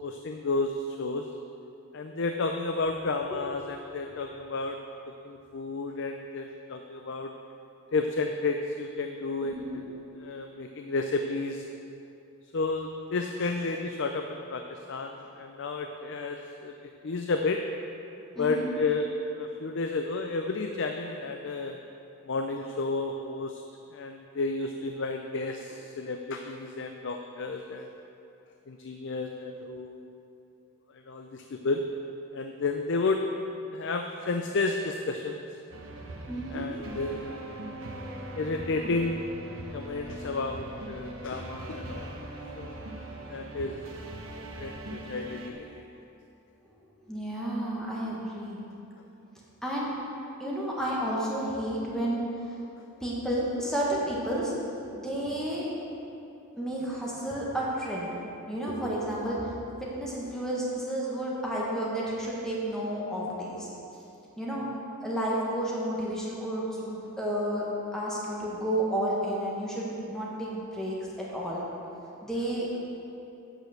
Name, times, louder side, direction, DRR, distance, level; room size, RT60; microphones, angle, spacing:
voice 1, 0.0-1.3 1.9-4.8 5.2-7.3 7.9-9.8 10.1-11.7 12.5-16.7 17.0-17.6 18.4-21.8 22.3-23.6 23.9-27.9 28.7-30.0 31.1-31.8 32.3-33.3 33.7-35.5 36.5-37.5 38.3-42.1 42.6-42.8 43.3-43.8 44.3-45.8 64.6-64.7, left 3 dB, 55° left, 4 dB, 0.5 m, -32 dB
voice 2, 18.3-18.7 36.3-36.6 47.0-48.6 49.6-49.9 50.4-52.3 53.0-55.7 56.6-58.1 58.5-63.7 64.4-64.7 65.0-71.6 72.2-72.7, right 1 dB, ahead, -6 dB, 1.5 m, -31 dB
sound 1, 35.7-45.5, right 1 dB, 65° right, 1.0 m, -41 dB
7.9 x 6.3 x 7.9 m, 2.8 s
head